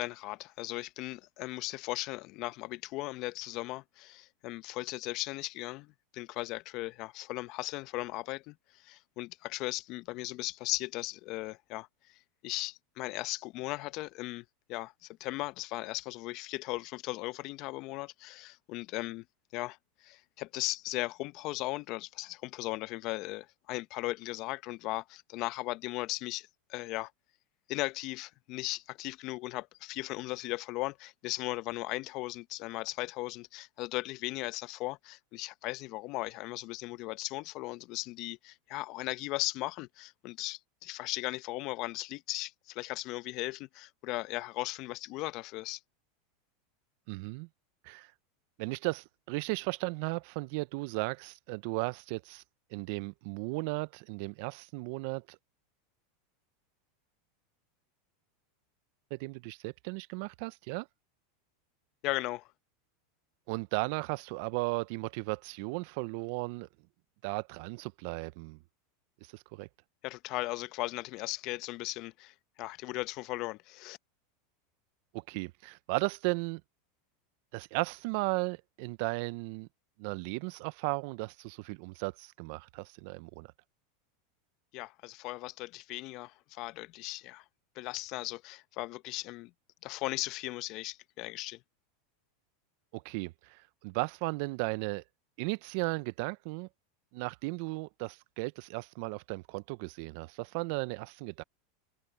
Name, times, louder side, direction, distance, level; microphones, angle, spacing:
voice 1, 0.0-19.2 19.5-27.1 27.7-45.8 62.0-62.5 70.0-74.0 84.7-87.4 87.7-89.5 89.8-91.6, left 20 dB, 55° left, 1.1 m, -37 dB
voice 2, 47.1-47.5 47.8-48.1 48.6-52.4 52.7-55.4 59.1-60.9 63.5-66.7 67.2-68.6 69.3-69.7 75.1-76.6 77.5-79.7 80.0-83.5 92.9-95.0 95.4-96.7 97.1-101.4, right 26 dB, 60° right, 0.7 m, -35 dB
hypercardioid pair, 100°, 0 cm